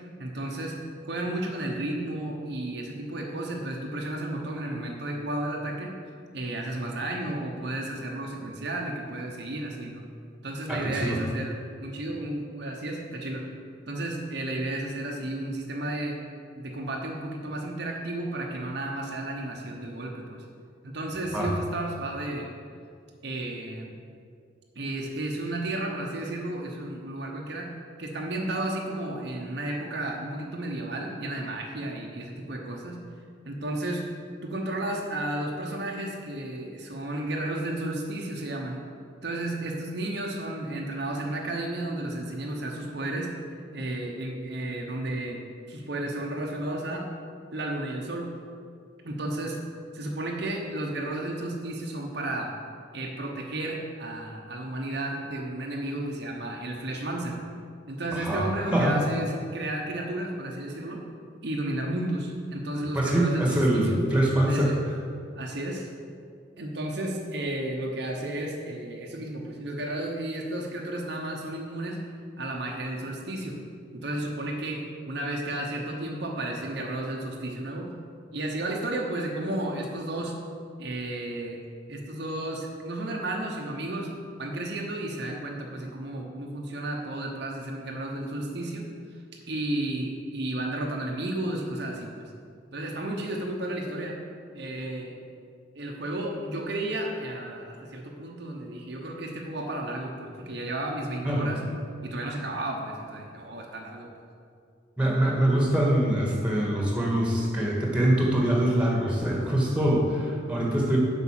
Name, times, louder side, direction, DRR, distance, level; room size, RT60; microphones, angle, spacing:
voice 1, 0.2-5.9 6.3-10.0 10.4-13.5 13.9-16.2 16.6-20.4 20.8-22.5 23.2-23.9 24.7-27.7 28.0-33.0 33.4-34.1 34.4-38.8 39.2-43.3 43.7-45.4 45.7-47.1 47.5-48.3 49.0-49.6 49.9-52.5 52.9-57.4 57.9-61.1 61.4-64.1 64.5-64.8 65.4-65.9 66.6-72.0 72.4-73.6 73.9-77.9 78.3-80.4 80.8-81.6 81.9-84.1 84.4-88.9 89.5-92.3 92.7-94.2 94.5-95.2 95.7-101.6 102.0-104.1 108.9-109.2, right 1 dB, 60° right, 0 dB, 1.0 m, -33 dB
voice 2, 10.7-11.2 21.3-21.5 58.2-58.4 58.7-58.9 62.9-64.7 101.2-101.5 105.0-111.0, right 1 dB, 5° right, -3 dB, 1.8 m, -24 dB
8.1 x 5.5 x 7.5 m, 2.2 s
head